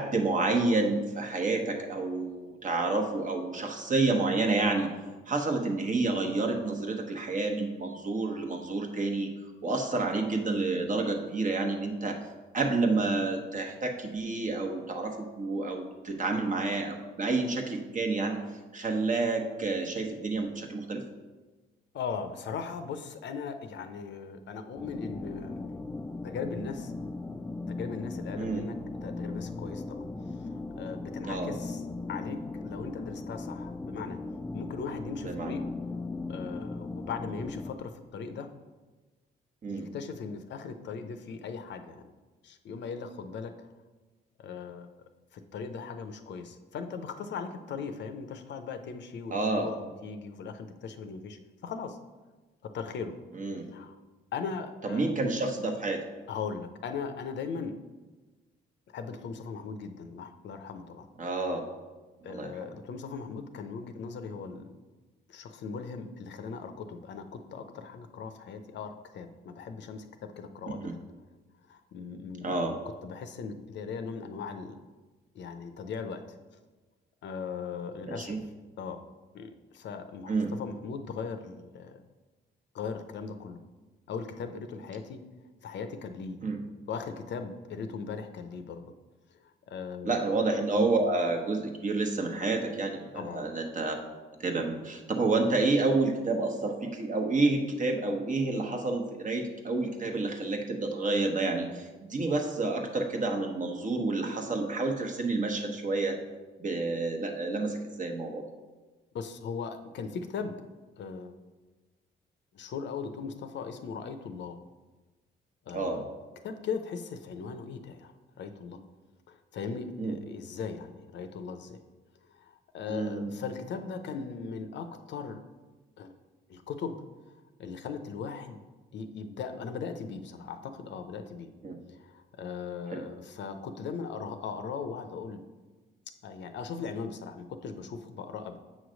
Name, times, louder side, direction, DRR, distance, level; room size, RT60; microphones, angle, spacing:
voice 1, 0.0-4.9 5.3-9.3 9.6-12.2 12.5-18.4 18.7-21.0 28.4-28.7 31.2-31.6 35.2-35.6 39.6-39.9 49.3-49.7 53.3-53.7 54.8-56.0 61.2-61.6 62.2-62.7 70.7-70.9 72.4-72.8 78.1-78.4 80.3-80.5 86.4-86.6 90.0-94.0 94.4-106.2 106.6-108.4 115.7-116.0 120.0-120.1 122.9-123.3 131.6-131.8 132.9-133.0, right 3 dB, 40° right, 3 dB, 1.0 m, -29 dB
voice 2, 21.9-25.8 26.2-26.9 27.7-28.8 29.0-30.1 30.5-31.8 32.1-34.2 34.5-35.6 36.3-38.5 39.7-42.1 42.4-43.7 44.4-44.9 45.3-52.0 52.6-53.1 53.7-54.0 54.3-55.1 56.3-57.8 58.9-61.1 62.2-64.7 65.3-71.0 71.7-72.6 73.0-74.8 75.3-76.2 77.2-78.4 78.8-79.0 79.3-82.0 82.7-83.6 84.1-85.2 85.6-86.4 86.9-88.9 89.3-90.2 93.1-93.4 109.1-110.6 111.0-111.3 112.5-114.6 115.7-116.0 116.4-118.8 119.3-121.8 122.3-125.4 126.0-126.1 126.5-127.0 127.3-128.6 128.9-131.5 131.9-135.4 136.2-138.6, left 5 dB, 65° left, 7 dB, 0.6 m, -39 dB
sound 1, 24.7-37.7, left 3 dB, 10° left, 0.4 m, -38 dB
7.5 x 3.1 x 6.3 m, 1.2 s
cardioid pair, 90°, 20 cm